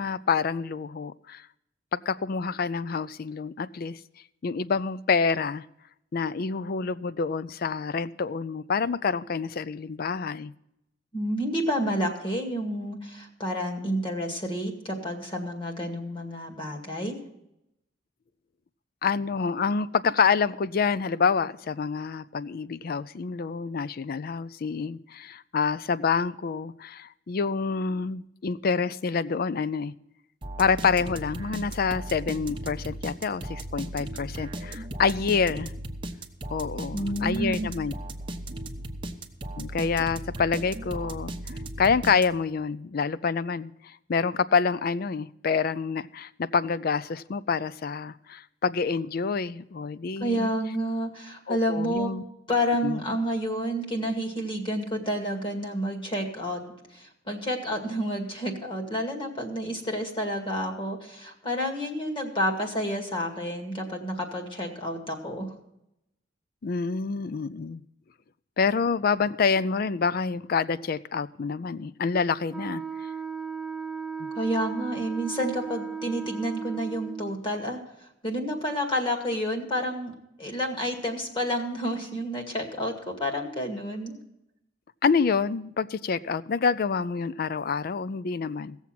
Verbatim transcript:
Ah, parang luho. Pagka kumuha ka ng housing loan at least yung iba mong pera naihuhulog mo doon sa rent-to-own mo para magkaroon kayo ng sariling bahay. Hmm, hindi ba malaki yung parang interest rate kapag sa mga gano'ng mga bagay? Ano, ang pagkakaalam ko diyan halimbawa sa mga Pag-ibig Housing Loan, National Housing, ah, sa bangko, yung interest nila doon ano, eh, pare-pareho lang mga nasa seven percent yata o six point five percent a year. Oo, a year Hmm. naman. Kaya sa palagay ko, kayang-kaya mo 'yun, lalo pa naman meron ka palang ano, eh, perang na na panggagastos mo para sa pag-e-enjoy, o Kaya di nga. Alam oo, mo yung parang, mm. ah, ngayon kinahihiligan ko talaga na mag-check-out. Mag-check-out ng mag-check-out lalo na 'pag nai-stress talaga ako. Parang 'yun yung nagpapasaya sa'kin kapag nakapag-check-out ako. Hmm, mm. Pero babantayan mo rin baka yung kada check-out mo naman, eh, ang lalaki na. Kaya nga, eh, minsan kapag tinitignan ko na yung total, ah, gano'n na pala kalaki 'yun, parang ilang items pa lang naman yung na-check-out ko, parang gano'n. Ano 'yun, pagche-check-out nagagawa mo 'yun araw-araw o hindi naman?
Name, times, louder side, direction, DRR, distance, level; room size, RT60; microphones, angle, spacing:
voice 1, 0.0-1.4 1.9-4.0 4.4-5.6 6.1-10.5 19.0-29.9 30.6-35.7 36.5-37.9 39.6-41.3 41.8-50.5 51.5-52.2 52.8-53.0 66.6-67.8 68.6-72.8 74.2-74.3 85.0-88.8, left 5 dB, 55° left, 17 dB, 0.4 m, -27 dB
voice 2, 11.1-17.2 36.9-37.7 50.2-52.1 52.5-56.6 56.9-65.5 74.3-77.8 78.2-80.1 80.4-84.1, equal, 30° left, 3 dB, 2.1 m, -29 dB
sound 1, 30.4-42.6, right 1 dB, 30° right, 1.0 m, -37 dB
Wind instrument woodwind instrument, 72.5-77.4, right 6 dB, 5° right, 1.1 m, -36 dB
17.0 x 7.2 x 5.8 m, 0.83 s
head